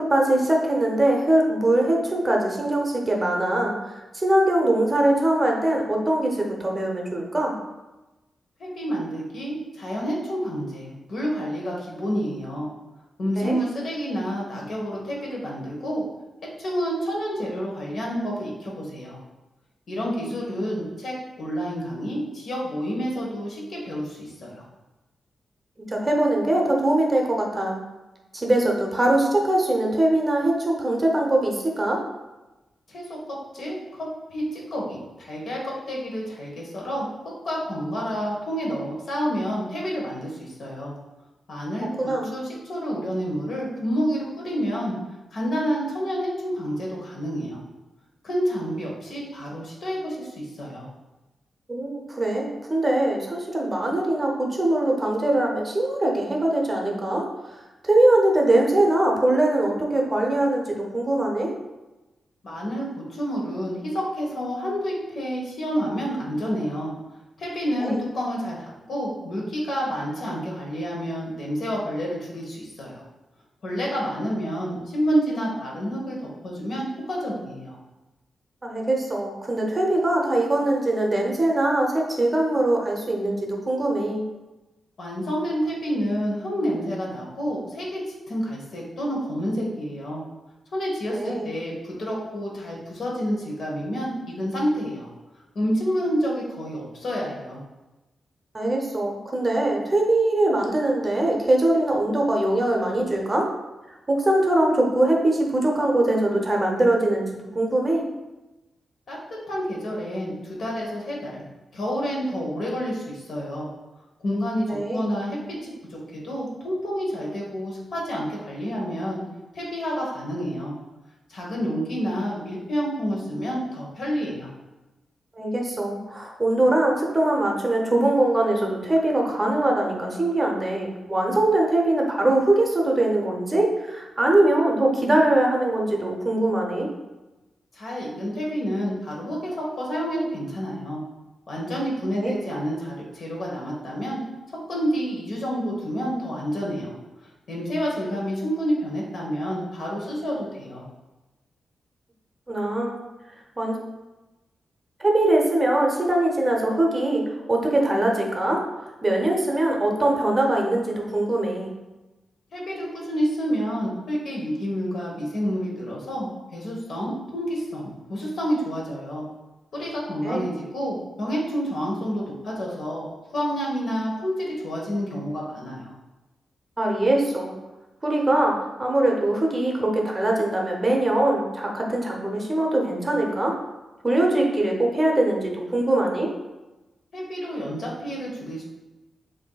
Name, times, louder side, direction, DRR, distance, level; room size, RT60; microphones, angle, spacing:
voice 1, 0.0-7.6 13.4-13.6 20.2-20.7 25.8-27.8 28.3-32.0 42.0-42.3 51.7-57.2 57.8-61.5 67.8-68.0 78.6-84.2 91.1-91.5 98.5-103.5 104.1-108.1 114.7-115.1 125.4-136.9 142.2-142.4 152.5-153.0 153.6-153.8 155.0-157.2 157.5-158.6 159.0-161.7 170.2-170.4 176.8-177.5 178.0-183.5 184.0-186.3, right 1 dB, 20° right, -1 dB, 0.7 m, -22 dB
voice 2, 8.6-12.7 13.2-16.0 16.6-19.2 19.9-24.7 32.9-33.2 33.5-40.9 41.5-41.9 42.2-44.9 45.3-47.6 48.2-50.9 62.4-66.9 67.4-73.0 73.6-77.8 85.0-90.2 90.7-95.1 95.5-97.6 109.1-109.2 109.5-111.4 111.7-113.7 114.2-119.2 119.5-120.7 121.3-124.5 137.7-141.0 141.5-144.2 144.7-147.0 147.5-150.8 162.5-169.3 169.7-173.1 173.3-175.9 187.1-188.6, equal, 55° left, -3 dB, 1.1 m, -29 dB
6.7 x 2.7 x 2.3 m, 1.1 s
wide cardioid pair, 150°, 0 cm